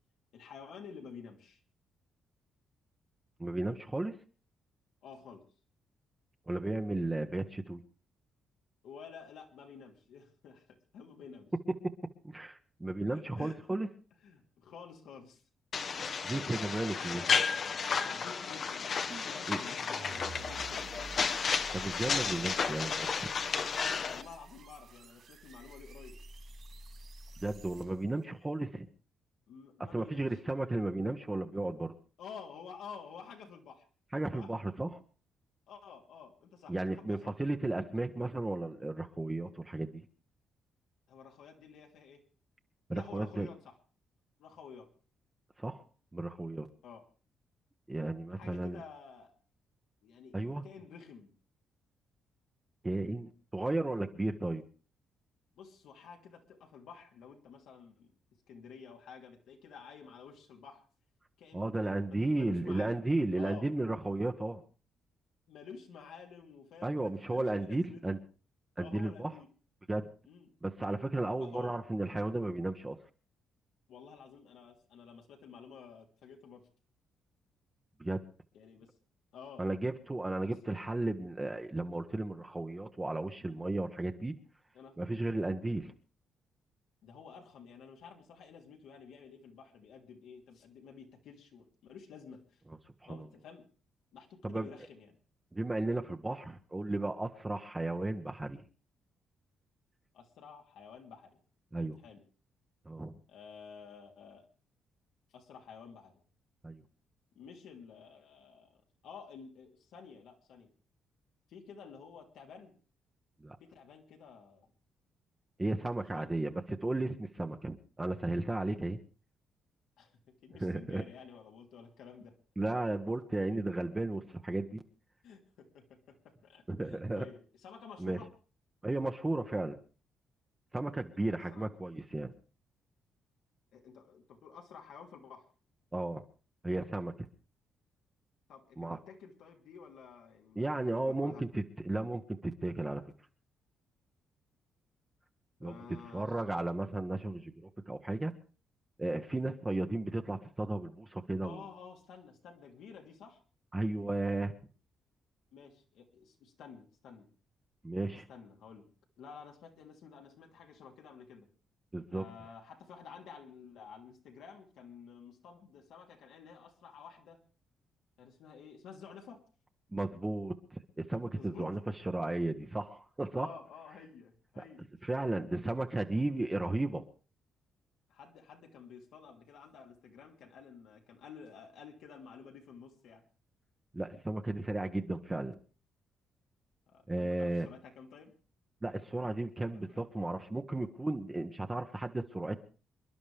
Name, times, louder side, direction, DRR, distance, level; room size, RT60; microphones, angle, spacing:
voice 1, 0.3-1.6 5.0-5.4 8.8-11.5 13.4-13.6 14.2-15.4 16.3-16.5 17.1-17.3 17.6-17.7 17.9-20.9 22.3-23.0 24.1-26.2 29.5-30.3 32.2-33.9 34.1-34.5 35.7-37.3 41.1-42.2 42.9-43.7 44.4-44.9 46.8-47.0 48.3-49.3 50.0-50.4 50.6-51.3 55.6-58.1 58.5-60.8 61.4-63.0 63.3-63.7 65.5-68.2 68.8-69.5 70.3-70.5 71.4-71.7 73.9-76.7 78.5-78.9 79.3-79.7 80.5-80.6 84.7-85.0 87.0-92.6 93.1-93.7 94.1-95.2 100.1-101.4 102.0-102.3 103.3-104.5 105.3-106.2 107.3-110.7 111.5-112.8 113.6-114.7 116.0-116.3 120.0-122.4 125.2-128.3 131.5-131.7 133.7-135.4 138.5-141.5 145.6-146.3 151.4-153.4 155.5-157.3 158.3-158.9 159.2-161.5 162.1-167.4 168.2-169.4 171.3-171.8 173.3-174.9 178.1-183.2 186.9-188.3 189.7-190.0, left 6 dB, 80° left, 2 dB, 2.8 m, -51 dB
voice 2, 3.4-4.1 6.5-7.8 11.8-11.9 12.2-13.9 16.2-17.2 19.5-19.6 21.7-23.1 27.4-28.9 29.9-31.9 34.1-35.0 36.7-40.0 42.9-43.5 45.6-45.8 46.1-46.7 47.9-48.8 50.3-50.6 52.8-54.6 61.5-64.6 66.8-68.2 68.8-69.3 69.9-70.1 70.6-73.0 78.0-78.2 79.6-84.4 85.0-85.9 93.1-93.3 94.4-94.7 95.5-98.6 101.7-102.0 102.8-103.1 106.6-106.8 113.4-113.6 115.6-119.0 120.6-121.0 122.6-124.8 126.7-127.3 128.0-128.2 128.8-129.8 130.7-132.3 135.9-136.2 136.6-137.3 138.8-139.0 140.5-143.0 145.6-145.7 146.1-148.3 149.0-151.6 153.7-154.5 157.8-158.3 161.9-162.2 169.9-171.8 172.0-173.5 174.6-174.7 175.0-177.0 183.9-185.5 187.1-187.7 188.8-192.6, right 2 dB, 15° right, 4 dB, 1.1 m, -34 dB
sound 1, 15.7-24.2, left 5 dB, 50° left, 1.1 m, -33 dB
sound 2, 19.1-28.2, right 3 dB, 60° right, 3.5 m, -51 dB
27.0 x 11.0 x 3.4 m, 0.37 s
cardioid pair, 90°, 0 cm